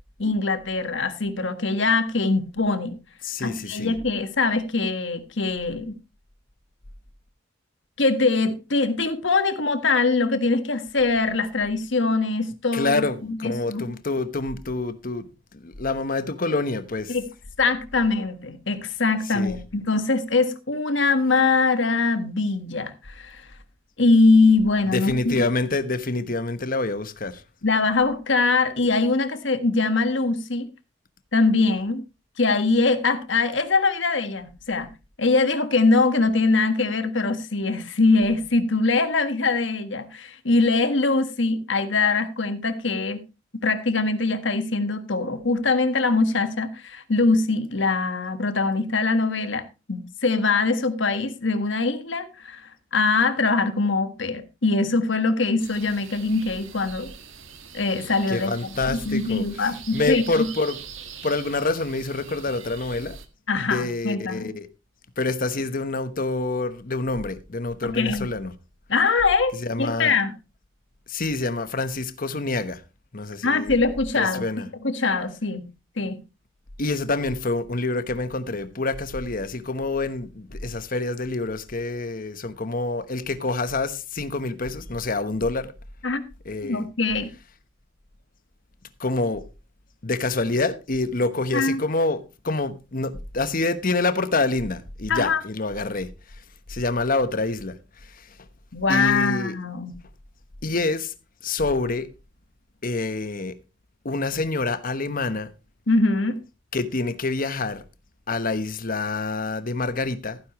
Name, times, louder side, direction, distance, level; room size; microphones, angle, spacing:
voice 1, 0.2-3.0 3.4-5.9 8.0-13.9 17.1-17.3 17.6-23.5 24.0-25.4 27.6-30.7 31.3-32.0 32.4-34.9 35.2-43.2 43.6-57.1 57.7-58.5 58.9-60.5 63.5-64.5 67.8-68.3 68.9-70.3 73.4-74.4 74.8-75.7 76.0-76.2 86.0-86.2 86.6-87.3 91.5-91.8 95.1-95.4 98.7-99.9 105.9-106.4, left 3 dB, 65° left, 1.5 m, -22 dB
voice 2, 3.2-4.0 12.7-15.3 15.5-17.2 19.3-19.5 24.9-27.4 58.3-59.4 59.9-60.8 61.2-63.2 63.6-64.7 65.2-68.5 69.6-70.2 71.1-72.8 73.1-73.8 74.2-74.7 76.8-85.7 86.4-86.9 89.0-89.4 90.0-96.1 96.7-98.4 98.9-99.6 100.6-101.1 101.4-102.1 102.8-103.6 104.0-105.5 106.7-107.8 108.3-110.4, left 3 dB, 45° left, 1.1 m, -27 dB
sound 1, 55.6-63.3, right 6 dB, 90° right, 1.7 m, -43 dB
15.5 x 9.8 x 3.1 m
head